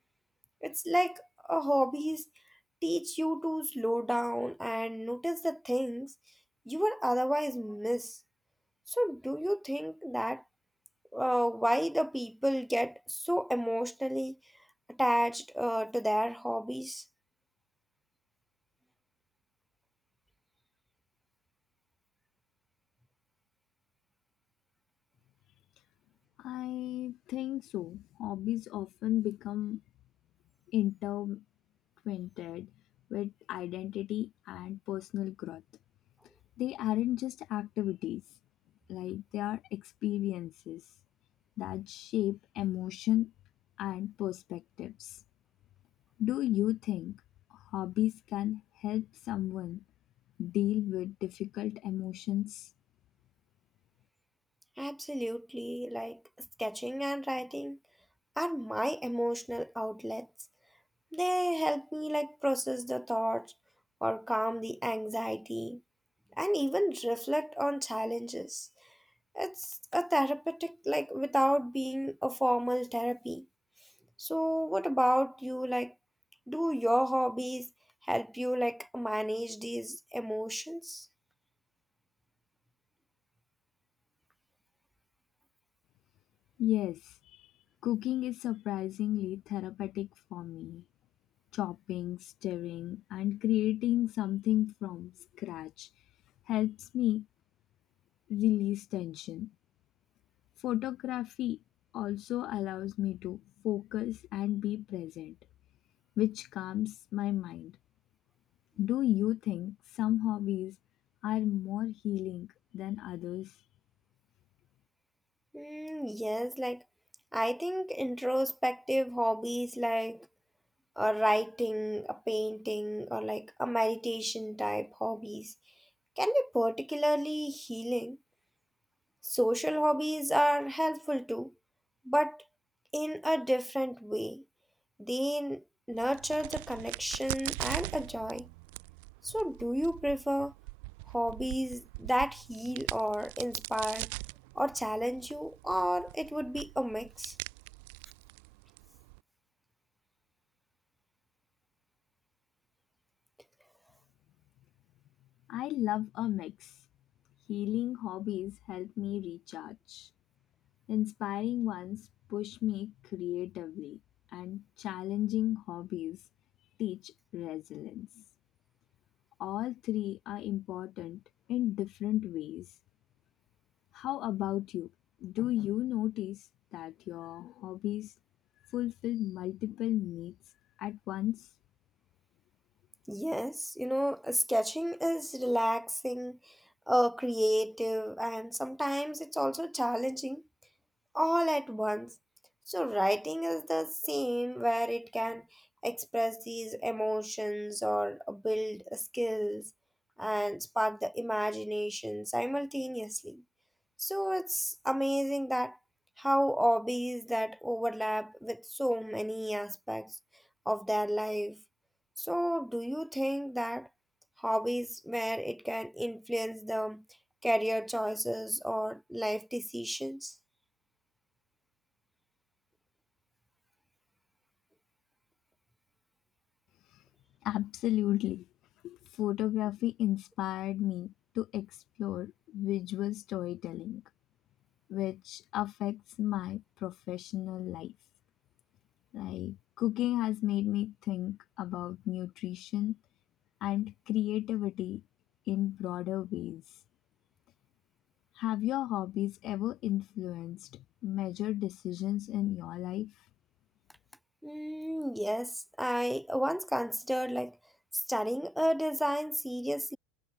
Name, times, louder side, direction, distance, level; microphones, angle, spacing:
voice 1, 0.6-2.2 2.8-6.1 6.7-8.2 8.9-10.4 11.1-14.4 14.9-17.0 54.8-56.2 56.6-57.8 58.4-60.3 61.1-63.5 64.0-65.8 66.4-68.7 69.3-73.5 74.2-75.9 76.5-77.7 78.0-81.1 115.5-116.8 117.3-120.3 121.0-125.5 126.2-128.2 129.2-131.5 132.0-132.4 132.9-134.4 135.0-138.5 139.2-140.5 141.1-144.1 144.5-147.4 183.1-186.5 186.9-190.4 191.1-192.1 192.7-199.7 200.2-203.4 204.0-205.8 206.2-210.2 210.6-211.6 212.2-213.9 214.4-217.0 217.4-220.3 254.4-257.6 257.9-260.0, equal, ahead, 1.1 m, -31 dB
voice 2, 26.4-29.8 30.7-31.4 32.1-32.7 33.1-35.6 36.6-38.2 38.9-40.8 41.6-43.3 43.8-45.2 46.2-47.2 47.5-49.8 50.4-52.7 86.6-87.5 87.8-90.8 91.5-95.9 96.5-97.3 98.3-99.5 100.6-101.6 101.9-105.4 106.2-107.7 108.8-110.8 111.2-112.5 112.7-113.6 155.5-156.7 157.5-160.1 160.9-164.0 164.3-166.2 166.8-168.1 169.4-171.2 171.5-172.7 173.9-174.9 175.2-176.5 176.7-178.1 178.7-180.3 180.8-181.5 227.4-228.4 228.8-234.0 234.9-237.9 239.1-243.0 243.6-245.0 245.5-246.6 248.4-253.1, left 15 dB, 45° left, 0.5 m, -33 dB
Crack, 135.9-149.2, right 29 dB, 65° right, 1.7 m, -42 dB
supercardioid pair, 110°, 0 cm